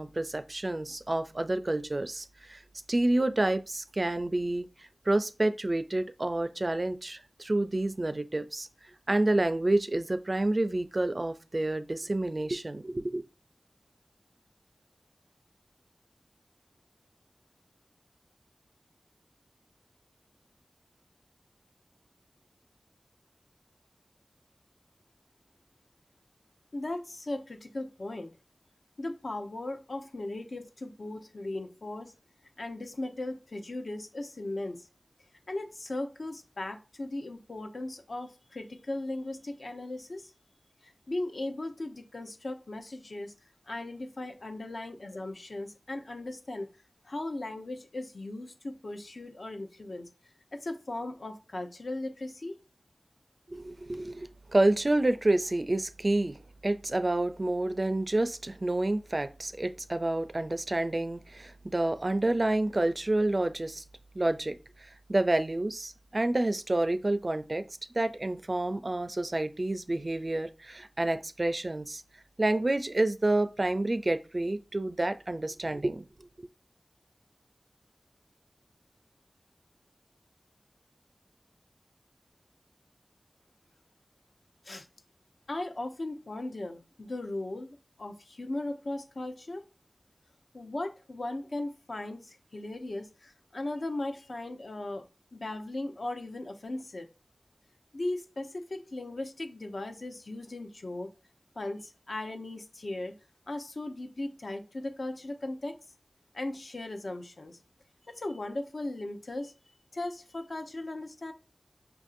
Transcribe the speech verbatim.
perceptions of other cultures. Stereotypes can be perpetuated or challenged through these narratives, and the language is the primary vehicle of their dissemination. That's a critical point. The power of narrative to both reinforce and dismantle prejudice is immense, and it circles back to the importance of critical linguistic analysis. Being able to deconstruct messages, identify underlying assumptions, and understand how language is used to pursue or influence. It's a form of cultural literacy. Cultural literacy is key. It's about more than just knowing facts, it's about understanding the underlying cultural logist, logic, the values, and the historical context that inform a society's behavior and expressions. Language is the primary gateway to that understanding. I often ponder the role of humor across culture. What one can find hilarious, another might find uh, baffling or even offensive. These specific linguistic devices used in joke, puns, irony, stare are so deeply tied to the cultural context and shared assumptions. It's a wonderful litmus test for cultural understanding.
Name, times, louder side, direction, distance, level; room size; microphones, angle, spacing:
voice 1, 0.0-2.6 2.9-4.7 5.1-8.7 9.1-13.2 53.5-56.4 56.6-63.8 64.1-64.6 65.1-67.6 67.9-72.0 72.4-76.1, right 2 dB, 45° right, 0.4 m, -29 dB
voice 2, 26.7-28.3 29.0-32.1 32.6-34.9 35.5-40.3 40.8-43.3 43.7-46.7 47.0-50.1 50.5-52.6 84.6-84.9 85.5-89.6 90.5-95.1 95.3-97.1 97.9-101.1 101.6-103.1 103.5-105.8 106.3-107.6 108.1-109.5 109.9-111.3, left 2 dB, 70° left, 0.7 m, -37 dB
5.7 x 2.6 x 2.5 m
wide cardioid pair, 50°, 0 cm